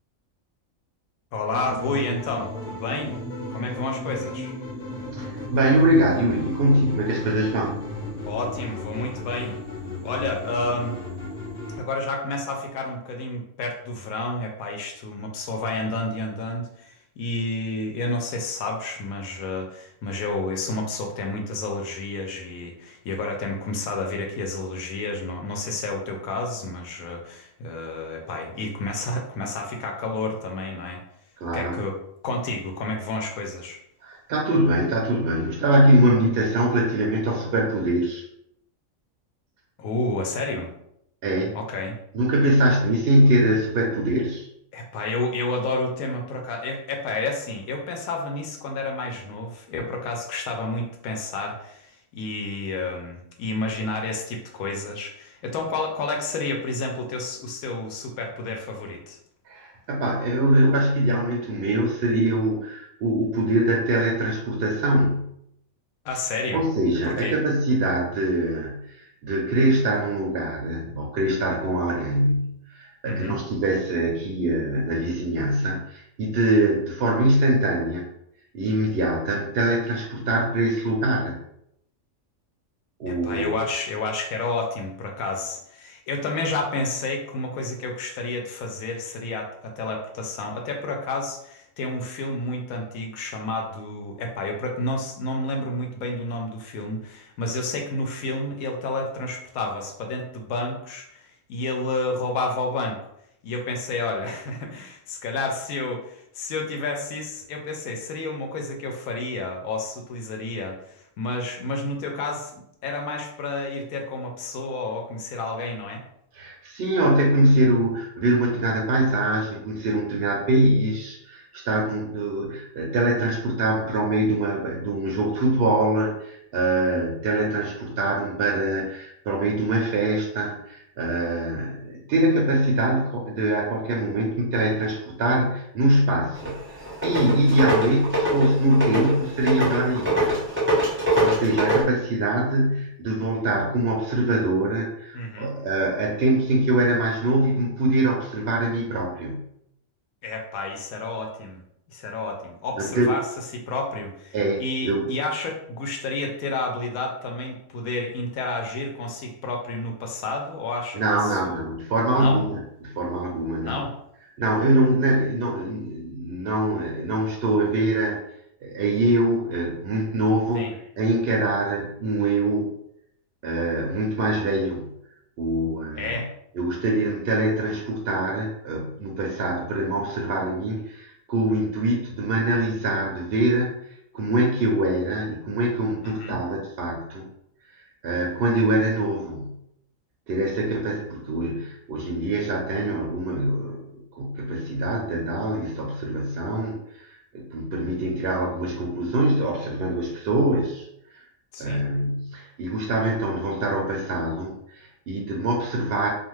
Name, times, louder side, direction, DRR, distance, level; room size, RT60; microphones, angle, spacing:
voice 1, 1.3-3.2 3.5-4.5 8.2-9.6 10.0-11.0 11.8-31.0 31.5-33.8 39.8-40.7 41.5-42.0 44.7-59.2 66.0-66.6 67.0-67.4 73.0-73.4 83.1-103.0 103.4-116.0 145.1-145.5 150.2-161.7 162.2-162.4 163.6-163.9 170.5-170.7 176.0-176.3 186.0-186.4 201.5-201.8, left 2 dB, 90° left, 2 dB, 1.0 m, -30 dB
sound 1, 1.5-11.8, left 1 dB, 40° left, 0.8 m, -35 dB
voice 2, 5.1-7.8 31.4-31.8 34.0-38.2 41.2-41.6 42.1-44.5 59.5-65.3 66.5-78.1 78.5-81.4 83.0-83.5 116.3-136.6 137.0-140.4 140.9-149.4 152.8-153.1 154.3-155.1 160.9-163.9 164.4-168.2 168.6-170.7 171.0-172.7 173.4-174.9 175.4-176.2 176.5-183.7 184.1-187.3 188.0-189.5 190.3-200.9 201.1-201.2 201.6-206.1, right 1 dB, 65° right, -1 dB, 0.7 m, -23 dB
sound 2, 136.3-141.8, right 1 dB, 10° right, 0.6 m, -24 dB
2.5 x 2.4 x 3.0 m, 0.74 s
omnidirectional pair, 1.4 m